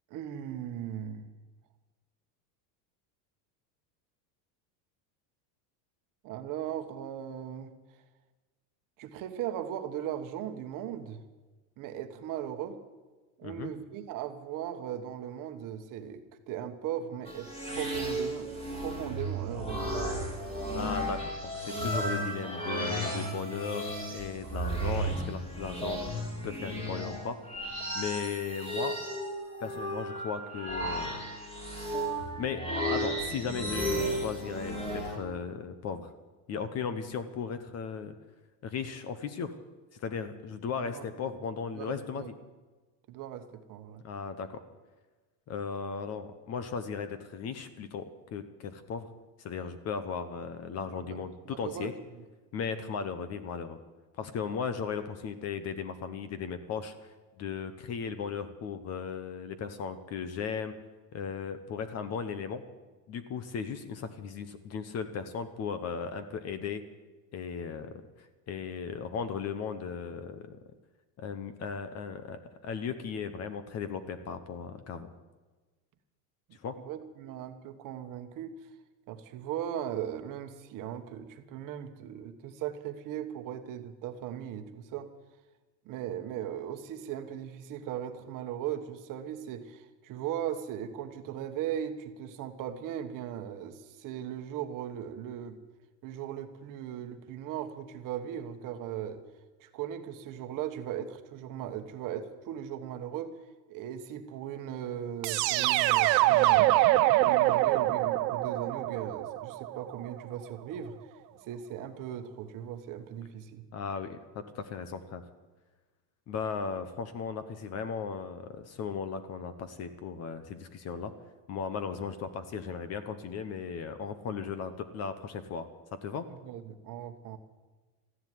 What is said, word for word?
Mm, alors, euh, tu préfères avoir de l'argent du monde, mais être malheureux, ou ne Mhm. rien avoir euh, dans le monde, c'est que tu es un pauvre, mais être profondément, profondément heureux. Ah, d'accord. Donc, c'est toujours le dilemme de, du bonheur et de l'argent. Est-ce que la- l'argent peut faire du bonheur ou pas? Mais moi, personnellement, je crois que... Mais attends, si jamais je choisirais d'être euh, pauvre, il n'y a aucune ambition pour être euh, riche en futur. C'est-à-dire, je dois rester pauvre pendant le Ouais, reste tu de ma vie. dois, tu dois rester pauvre. Ouais. Ah, d'accord. Euh, alors, moi, je choisirais d'être riche plutôt que qu'être pauvre. C'est-à-dire, je peux avoir euh, l'argent du Ouais, monde tout malheureux, tu veux entier, dire. mais être malheureux, vivre malheureux. Parce que moi, j'aurai l'opportunité d'aider ma famille, d'aider mes proches, de créer le bonheur pour euh, les personnes que j'aime, euh, pour être un bon élément. Du coup, c'est juste un sacrifice d'une d'une seule personne pour euh, un peu aider et, euh, et rendre le monde euh, un, un- un- un lieu qui est vraiment très développé par rapport à qu'avant. Tu En vrai, vois? tu m'as un peu convaincu, car tu vois, euh, même si on peut, tu peux même te, te sacrifier pour aider de ta famille et tout ça, mais, mais euh, aussi c'est un peu difficile car être malheureux, je savais, c'est, tu vois, c'est quand tu te réveilles, tu te sens pas bien, eh bien, euh, c'est le jour le, le, le jour le plus, le plus noir que tu vas vivre, car euh, tu connais que ce jour-là, tu vas être toujours, ma- tu vas être tous les jours malheureux. Et si pour une, euh, pour une, pour une, pour une année ou bien pour deux années ou bien je sais pas combien tu vas survivre, c'est, c'est un peu trop, tu vois, c'est un peu difficile. Ah oui, tu as tout à fait raison, frère. Ben, franchement, on apprécie vraiment euh, ce moment-là qu'on a passé pour euh, ces discussions-là. Moi, malheureusement, je dois partir. J'aimerais bien continuer, mais euh, on reprend le jeu la, la prochaine fois. Ça te va? Vas-y, on reprend.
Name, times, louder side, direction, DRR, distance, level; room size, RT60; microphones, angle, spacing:
voice 1, 0.1-1.3 6.2-7.7 9.0-11.2 11.8-12.8 13.4-19.8 40.8-41.4 41.7-42.3 43.1-44.0 51.1-51.2 51.4-51.9 76.8-78.6 79.1-85.1 85.8-95.6 96.0-99.2 99.6-103.3 103.7-106.8 107.1-111.0 111.4-113.7 126.3-127.4, right 10 dB, 40° right, 7 dB, 1.3 m, -38 dB
Snake-Scape, 17.3-35.2, right 1 dB, 10° left, 3.2 m, -34 dB
voice 2, 20.7-26.2 26.4-27.4 27.9-29.0 29.6-31.1 32.4-34.8 35.0-36.1 36.5-38.1 38.6-39.5 39.9-42.2 44.0-44.6 45.5-49.1 49.4-51.9 52.5-53.8 54.2-56.9 57.4-60.8 61.1-62.6 63.1-66.8 67.3-70.6 71.2-75.1 76.6-76.7 113.7-115.2 116.3-121.1 121.5-125.7 126.0-126.3, left 6 dB, 30° left, 12 dB, 1.0 m, -36 dB
sound 1, 105.2-110.2, right 17 dB, 90° right, 0.9 m, -25 dB
14.0 x 10.5 x 9.5 m, 1.2 s
supercardioid pair, 155°, 49 cm